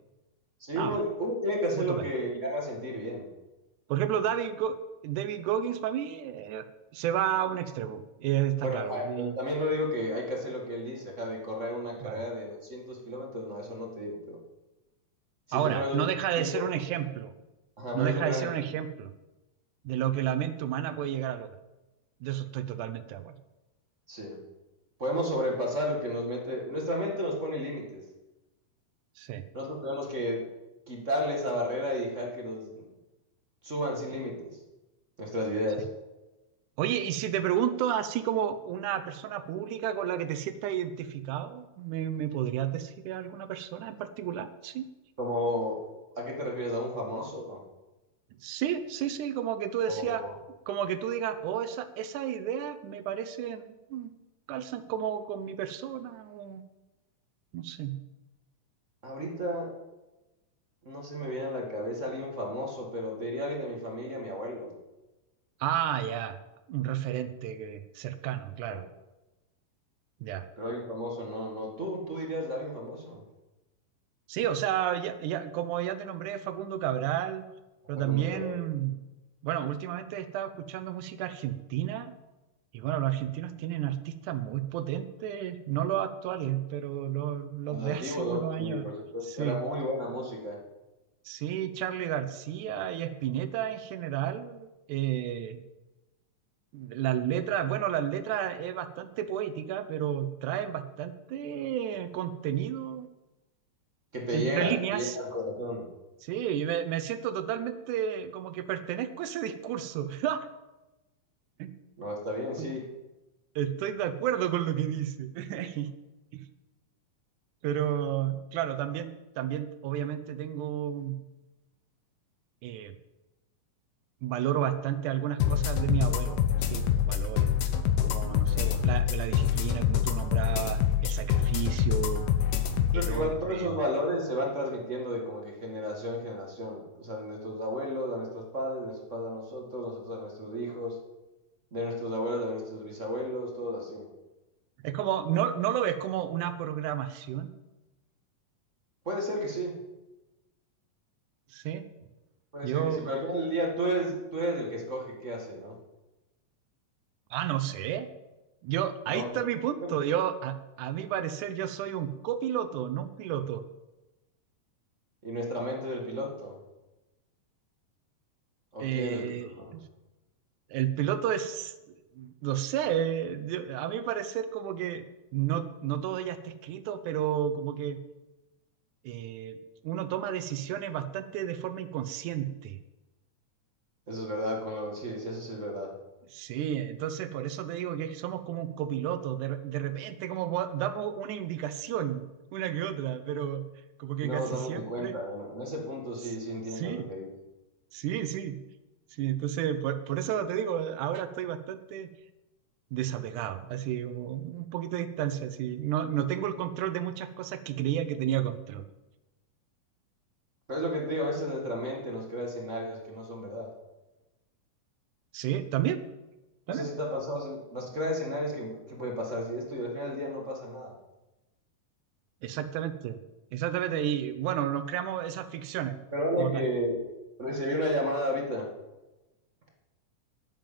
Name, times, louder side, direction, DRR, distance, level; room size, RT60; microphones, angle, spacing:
voice 1, 0.6-3.3 8.6-14.4 15.5-16.0 16.4-16.7 17.8-18.5 24.1-24.4 25.0-28.0 29.5-30.4 30.9-32.8 33.6-34.6 35.2-35.9 45.2-45.8 46.2-47.6 49.9-50.3 59.0-59.7 60.9-64.7 68.7-68.8 70.6-73.2 78.0-78.5 87.7-90.6 104.1-105.9 112.0-112.9 132.9-141.0 141.7-144.1 149.1-149.7 152.5-155.7 159.1-159.3 159.8-160.0 165.2-166.6 168.7-169.8 184.1-185.9 194.2-197.3 210.7-213.7 216.7-220.9 226.1-227.0 227.4-228.7, equal, 30° right, 0 dB, 1.7 m, -33 dB
voice 2, 1.7-2.1 3.9-4.8 5.0-6.6 6.9-9.3 12.0-12.2 15.5-17.3 17.9-19.1 19.9-21.5 22.2-23.3 29.2-29.4 36.8-44.9 48.4-50.2 50.7-54.1 54.5-56.6 57.5-58.0 65.6-66.4 66.7-68.8 70.2-70.5 74.3-77.4 77.9-78.9 79.4-82.1 82.7-88.9 89.2-89.6 91.3-95.6 96.7-103.1 104.3-105.2 106.2-110.5 111.6-111.7 112.6-112.7 113.6-115.9 117.6-121.2 122.6-123.0 124.2-127.5 128.0-132.2 132.9-133.7 144.8-147.5 151.5-151.8 152.6-153.1 157.3-158.1 158.6-163.6 168.8-169.8 170.7-171.7 172.2-175.0 175.3-178.0 179.0-179.6 179.8-182.8 186.3-192.3 192.5-193.6 194.0-195.1 196.3-196.4 196.7-197.1 197.9-198.6 199.2-202.1 202.9-208.8 215.3-216.0 216.7-216.9 222.4-223.2 223.5-226.0 226.4-226.6, right 11 dB, 75° right, 10 dB, 2.1 m, -31 dB
sound 1, 125.4-133.2, left 9 dB, 90° left, 2.6 m, -26 dB
10.5 x 9.2 x 7.4 m, 1.0 s
omnidirectional pair, 3.7 m